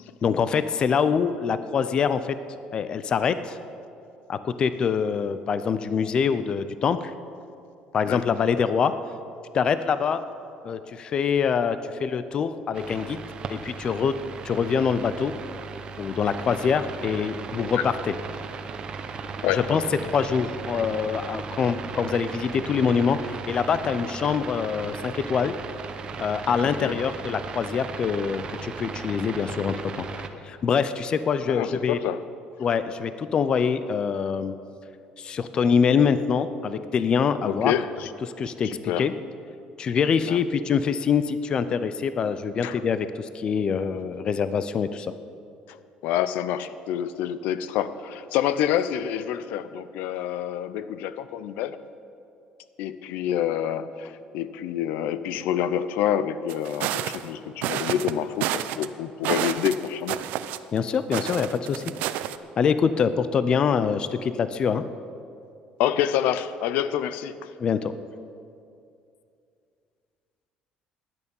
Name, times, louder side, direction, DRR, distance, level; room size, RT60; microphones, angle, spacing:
voice 1, 0.2-2.3 2.7-3.6 4.3-7.1 7.9-8.9 9.5-10.2 10.6-13.2 13.5-14.1 14.4-15.3 16.0-18.1 19.5-25.5 26.2-32.0 32.6-34.5 35.2-37.7 38.4-39.1 39.8-45.1 60.7-61.9 62.6-64.8 67.6-67.9, left 6 dB, 30° left, 12 dB, 0.4 m, -25 dB
sound 1, 12.7-30.3, right 5 dB, 35° right, 0.8 m, -36 dB
voice 2, 31.5-32.2 37.5-38.1 38.6-39.1 40.3-40.4 42.6-42.8 45.7-45.8 46.0-51.8 52.8-60.2 65.8-67.5, left 10 dB, 85° left, 14 dB, 0.6 m, -27 dB
sound 2, 56.5-57.3 57.6-58.1 58.4-58.9 59.2-60.8 61.1-62.4, right 13 dB, 80° right, 0.5 m, -29 dB
16.0 x 11.0 x 5.4 m, 2.5 s
cardioid pair, 165°, 3 cm